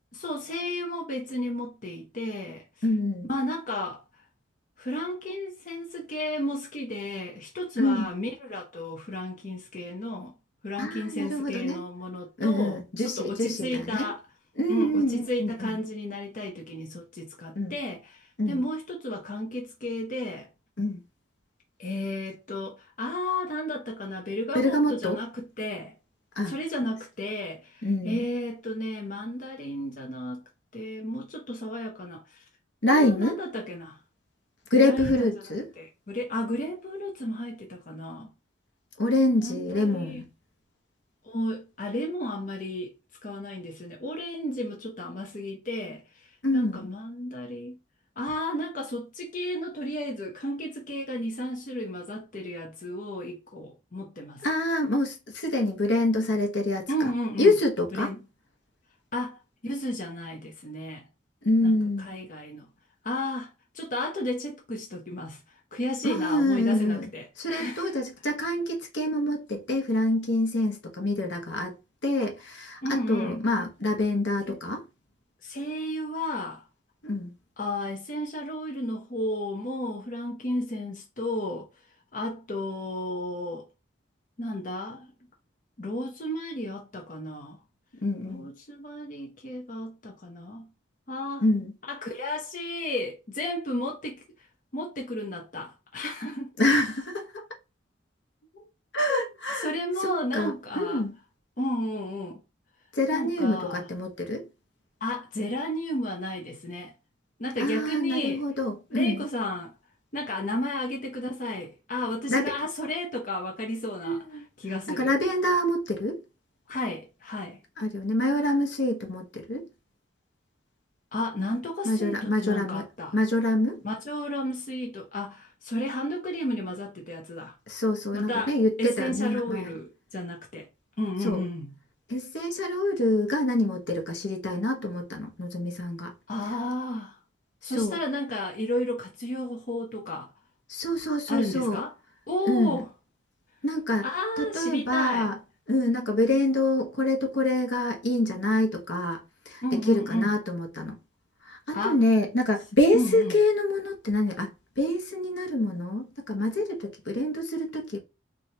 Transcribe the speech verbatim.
そう、声優も別に持っていて、うん、まあなんか、フランキンセンス系も好きで、一つうん。はミルラとフランキンス系の、フラあンキンあ、なセンスるほどね。系のものうんうん。と、ちょっと樹脂、樹落ち着い脂だね。た、うんうん、落ち着いた感うんじになりたい時にそっち使っうん。て、で、うん。もう一つは柑橘系で、うん。えーっと、あー、なんだったかな、ベルガベルガモットじゃモット。なくて、そあ、れじゃなくて、うん。えーっとね、マンダリンじゃなくて、もうちょっと爽やかな、うーん、なんライム、だったっけな。グレープフライムじゃなくルーツ、て、グレ、あ、グレープフルーツも入ってたかな。オレンジ、本当レモン。に、お、あ、レモンあんまり使わないんですよね。オレンジもちょっと甘すぎて、なんかうん。マンダリン、あー、なんかそっち系のとりあえず柑橘系がに、さん種類混ざってるやつをいっこ持ってます。ああ、もうすすでにブレンドされてるやつか。うんうん柚子うん。とか。ブレン、あ、柚子じゃないですね。うなんかん。海外の。ああ、ちょっと後でチェックしときます。悔しいな、思い出せなくうん。て。それどうですか？じゃあ柑橘系も持ってて、フランキンセンスとかミルラがあって、うんあと、うん。まあ、ラベンダーとせか。精油は、うん。あー、エッセンシャルオイルの方もフランキンセンスと、あと、なんだ、ローズマリーあったかな。うんうん。ローズマリー系があったかな。あー、うん。あ、悔しい。全部持ってく、持ってくるんだった。それもなそっか。んか、うん。うんうんうん。ゼラなんニウムとかってか、持ってる？あ、ゼラニウムはないですね。なんか逆ああー、なるに、ほど。うレイコん。さん、なんか名前あげてください。あ、私ラベ、が、あ、それとか分かりそうなうん気がなんかラする。ベンダー持ってる？はい、はい。あるよね。マヨラムスイート持ってる？あ、なんとかスイーマジョラ、トってなんかあマジョラム、った。マジョラム。マチョーラムスイート。あ、それハンドクリームに混ざってたやつだ。そうそう、なんかね、また、言っエッてたね、センシャルオイ前。ルじゃなくて。うんうんうそう。ん。エッセンシャルオイルが何持ってるか知りたいなと思ったの、のぞみさんが。ああ。そしたらそう。なんかいろいろ活用法とかそうそうそうあるんですそう。か？おおー。うん。なんか、ああ、知例えりたい。ば、うん、なんかブレンド、これとこれがいいんじゃないとか、うんうできるかんうん。なと思ったの。あとあ、ね、なんかベーうんスうん。系のものって何、あ、ベースになるものなんか混ぜるとき、ブレンドするとき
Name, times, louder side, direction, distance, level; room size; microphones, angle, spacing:
voice 1, 0.1-2.6 3.3-4.0 4.8-10.3 10.6-14.2 14.7-20.5 21.8-25.9 26.5-30.4 30.7-32.4 32.9-34.0 34.7-35.3 35.8-38.3 39.4-40.3 41.2-42.9 43.2-46.3 46.5-47.8 48.2-54.5 56.9-57.5 57.9-58.2 59.1-61.0 61.6-61.7 62.0-62.7 63.0-65.4 65.7-67.9 72.8-73.4 74.5-74.6 75.4-76.6 77.6-81.7 82.1-83.6 84.4-85.1 85.8-87.6 88.2-90.7 91.1-91.4 91.9-94.2 94.7-96.5 98.5-98.6 99.1-99.3 99.6-101.0 101.6-102.4 103.1-103.8 105.0-106.9 107.4-108.4 108.9-109.7 110.1-115.1 116.7-117.6 121.1-123.1 123.8-127.5 128.1-130.7 131.0-131.7 136.3-137.2 137.6-140.3 141.3-141.9 142.3-142.9 144.0-145.3 149.6-150.3 151.7-152.0 152.9-153.3, left 1 dB, 45° left, 0.8 m, -33 dB
voice 2, 2.8-3.3 7.8-8.1 10.8-11.8 12.4-14.1 14.6-15.8 17.5-17.7 18.4-18.6 20.8-21.0 24.5-25.2 26.4-26.5 27.8-28.2 32.8-33.4 34.7-35.7 39.0-40.3 46.4-46.9 54.4-57.1 57.4-58.1 61.4-62.1 66.0-67.1 67.4-71.8 72.0-72.8 73.1-74.8 77.0-77.3 88.0-88.5 91.4-91.7 96.6-97.3 98.9-99.7 100.0-101.2 102.9-104.5 107.6-109.2 112.3-112.5 114.0-114.4 114.9-116.2 117.8-119.7 121.8-122.8 123.1-123.8 127.7-129.8 131.2-131.4 132.1-136.1 137.6-138.0 140.7-141.8 142.4-142.8 143.6-144.1 144.4-145.4 145.7-151.0 151.4-158.0, left 1 dB, 70° left, 1.1 m, -26 dB
3.9 x 3.2 x 2.8 m
head